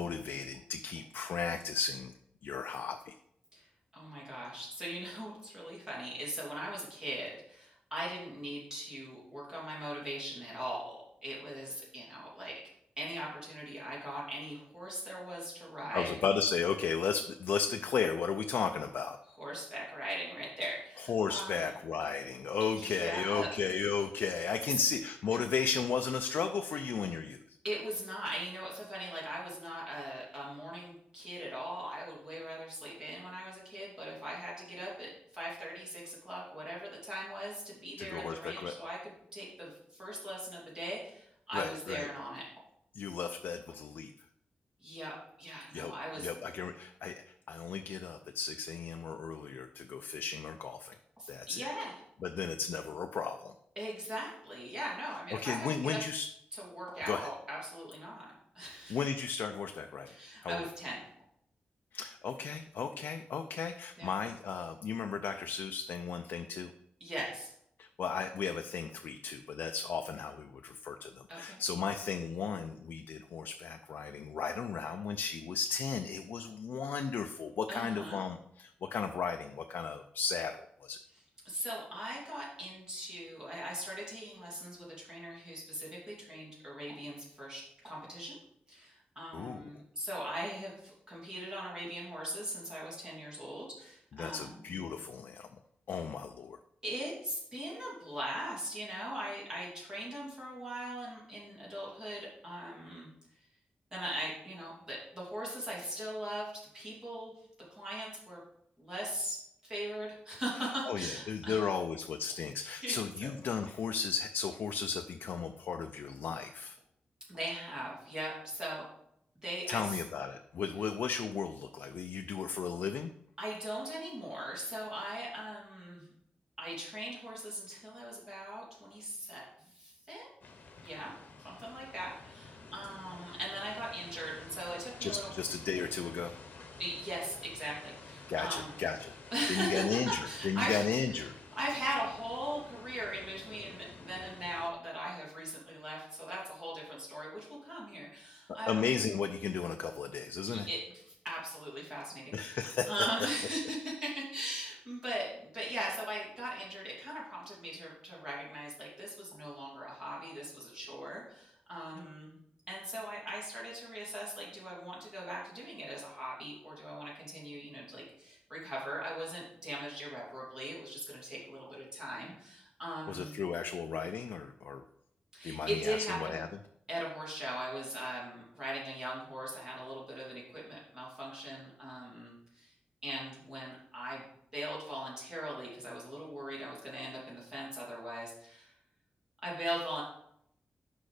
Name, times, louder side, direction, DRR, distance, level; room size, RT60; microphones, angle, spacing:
voice 1, 0.0-2.1 2.4-3.2 15.9-19.2 21.1-27.6 38.0-38.7 41.5-42.1 42.9-44.1 45.7-45.9 46.2-51.0 51.3-51.7 52.2-53.5 55.3-56.3 57.1-57.3 58.9-60.1 60.4-60.7 61.9-66.7 67.8-81.0 89.3-89.7 94.1-95.5 95.9-96.6 110.9-116.8 119.7-123.1 135.0-136.3 138.3-139.1 139.5-141.3 148.7-150.7 152.3-152.9 173.1-174.8 175.4-176.5, left 6 dB, 90° left, 5 dB, 0.4 m, -35 dB
voice 2, 3.9-11.0 11.2-12.6 13.0-16.1 19.4-21.7 22.7-23.5 24.7-24.8 27.6-42.4 44.8-46.3 51.2-51.9 53.8-56.0 56.5-59.0 60.1-61.0 64.0-64.1 67.0-67.5 71.3-71.6 77.7-78.2 81.4-88.4 88.7-94.9 96.0-96.1 96.8-103.1 103.9-107.4 107.7-108.4 108.8-111.7 112.8-112.9 113.2-113.3 117.3-118.8 119.4-120.0 123.4-126.1 126.6-130.3 130.8-131.1 131.4-135.3 136.8-138.7 139.3-141.3 141.6-148.9 150.5-162.4 162.7-173.4 175.3-176.4 176.9-182.7 183.0-184.2 184.5-188.7 189.4-190.0, equal, 20° right, -5 dB, 2.8 m, -40 dB
sound 1, 130.4-144.7, left 4 dB, 65° left, 1.0 m, -51 dB
6.3 x 5.5 x 4.9 m, 0.74 s
wide cardioid pair, 175°, 3 cm